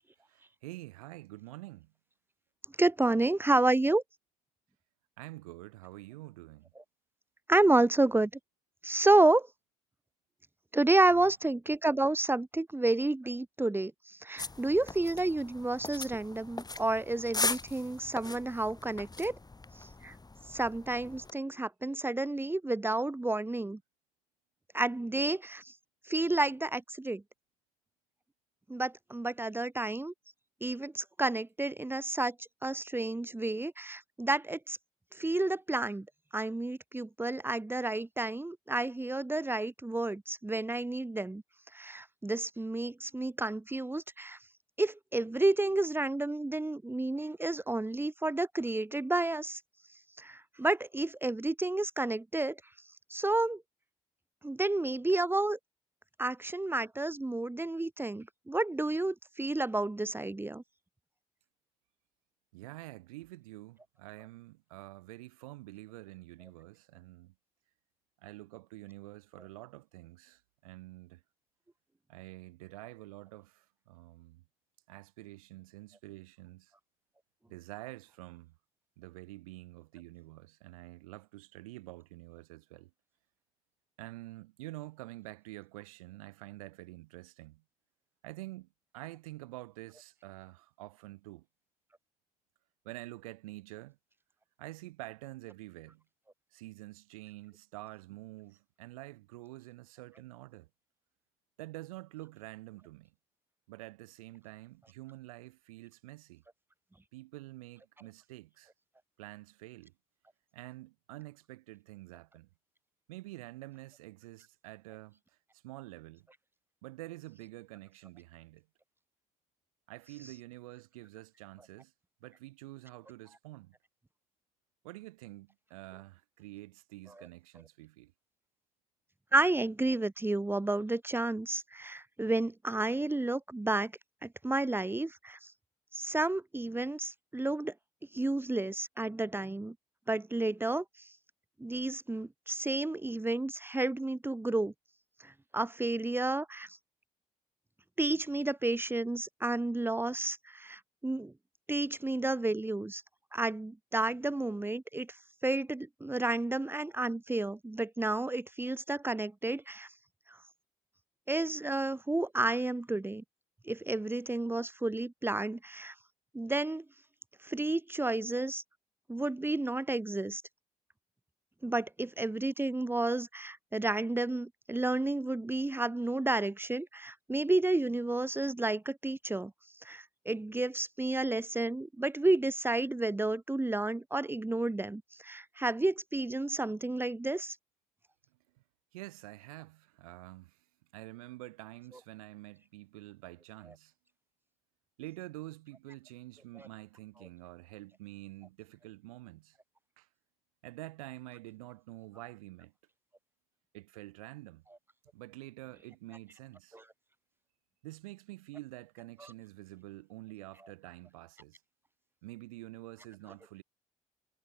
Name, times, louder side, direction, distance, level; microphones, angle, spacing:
voice 1, 0.3-1.9 5.2-6.7 11.1-11.3 62.5-67.3 68.2-71.2 72.1-74.4 74.9-76.7 77.5-78.5 79.0-82.9 84.0-87.6 88.2-91.5 92.8-94.0 94.6-96.0 96.5-100.7 101.6-103.1 103.7-106.4 107.1-108.7 109.2-109.9 110.5-112.5 113.1-115.2 115.6-116.2 116.8-118.7 119.9-121.9 122.2-123.8 124.8-128.1 188.9-190.6 190.9-193.9 195.0-199.6 200.0-200.1 200.6-202.7 203.7-204.6 205.1-206.8 207.8-211.6 212.2-213.6, right 20 dB, 85° right, 2.0 m, -48 dB
voice 2, 2.8-4.0 7.5-8.3 8.8-9.5 10.7-19.4 20.0-20.1 20.5-23.8 24.7-25.7 26.1-27.2 28.7-30.1 30.6-34.8 35.1-36.1 36.3-41.4 41.7-44.4 44.8-49.6 50.2-52.6 53.1-53.6 54.4-55.6 56.2-60.6 129.3-133.9 134.2-135.4 135.9-137.7 138.1-139.7 140.1-140.8 141.6-144.7 145.2-146.8 148.0-151.3 151.7-153.0 153.3-155.1 155.4-159.9 161.3-163.2 163.7-165.9 166.3-166.8 167.4-168.6 169.1-170.4 171.6-179.5 179.8-187.6 206.7-206.8, right 2 dB, 10° right, 0.8 m, -31 dB
sound 1, 14.4-21.3, left 3 dB, 20° left, 1.8 m, -39 dB
hypercardioid pair, 45°, 18 cm